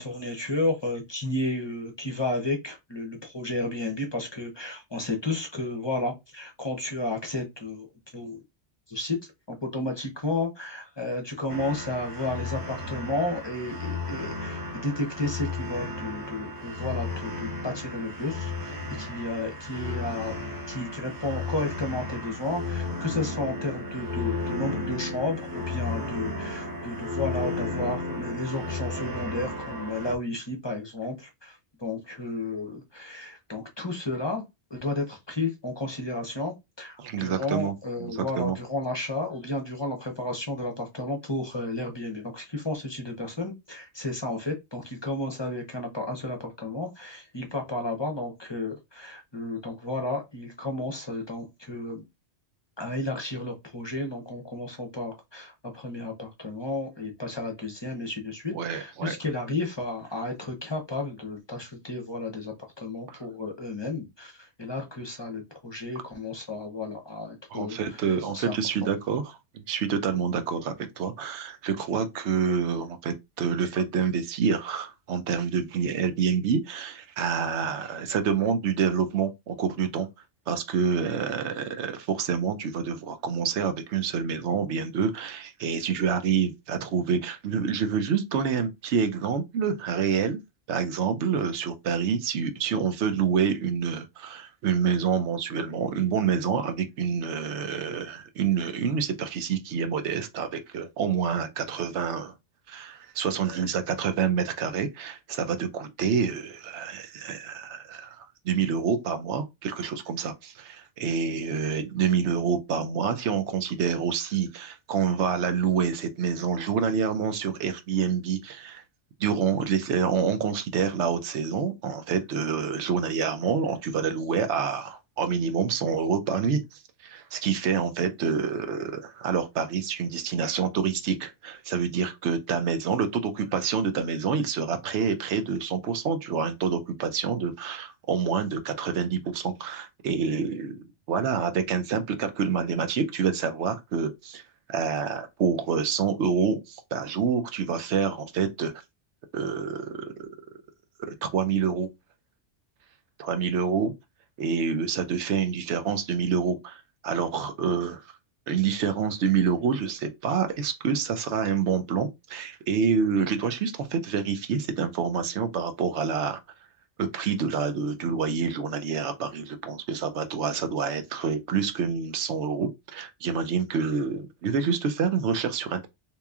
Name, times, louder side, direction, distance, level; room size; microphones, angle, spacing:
voice 1, 0.0-7.9 8.1-8.4 8.9-9.2 9.5-20.3 20.7-34.4 34.7-52.0 52.8-68.5, left 2 dB, 30° left, 0.6 m, -32 dB
sound 1, 11.5-30.1, left 3 dB, 25° right, 0.5 m, -34 dB
voice 2, 37.0-37.7 38.0-38.6 58.5-59.2 63.1-63.2 67.5-80.1 80.5-90.4 90.7-102.3 102.7-118.8 119.2-144.4 144.7-148.7 149.3-150.3 151.2-151.9 153.2-153.9 154.4-158.0 158.5-166.4 167.0-175.9, right 6 dB, 75° right, 0.9 m, -27 dB
3.9 x 3.0 x 2.3 m
omnidirectional pair, 1.2 m